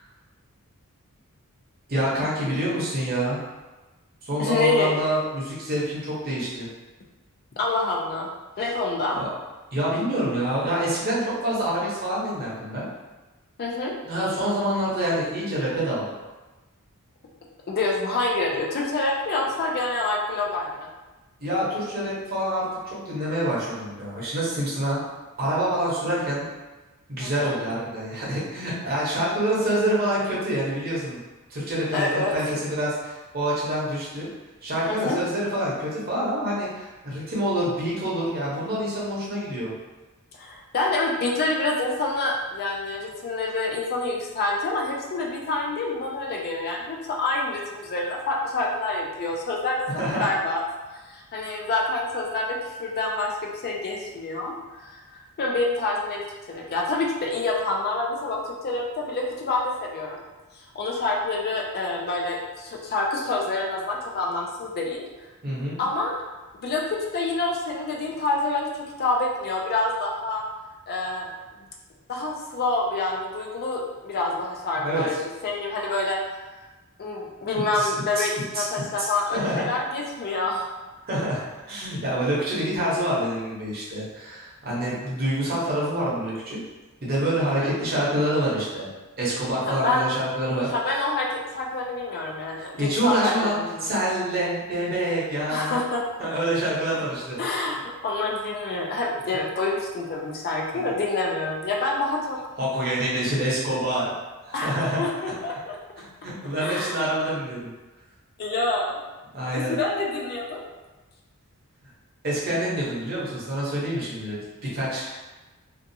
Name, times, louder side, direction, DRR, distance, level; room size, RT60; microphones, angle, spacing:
voice 1, 1.9-3.4 4.2-6.7 9.1-9.3 9.7-12.9 14.0-16.0 21.4-25.0 25.4-26.4 27.1-31.2 31.5-34.3 34.6-39.7 50.0-50.3 65.4-65.8 74.8-75.2 77.7-77.9 78.2-78.3 78.5-78.7 79.0-79.7 81.1-86.6 87.0-88.9 89.2-90.7 92.8-95.7 96.2-97.4 100.7-100.8 102.6-104.1 104.5-105.0 106.0-107.7 109.3-109.8 112.2-114.4 114.6-115.1, right 1 dB, 45° right, -7 dB, 0.8 m, -26 dB
voice 2, 4.4-4.9 7.6-8.3 8.6-9.2 13.6-13.9 17.7-20.9 27.2-27.6 31.9-32.3 34.9-35.2 40.4-50.6 50.9-55.0 55.4-56.2 56.5-60.2 60.7-65.0 65.8-66.2 66.6-68.7 69.0-70.4 70.9-71.3 72.1-75.1 75.4-76.2 77.0-80.7 87.4-87.8 89.7-90.1 90.6-91.3 91.5-93.8 95.5-96.0 97.4-102.4 104.5-105.8 106.6-107.0 108.4-109.0 109.5-110.6, left 2 dB, 45° left, -1 dB, 0.4 m, -27 dB
2.6 x 2.3 x 2.7 m, 1.2 s
head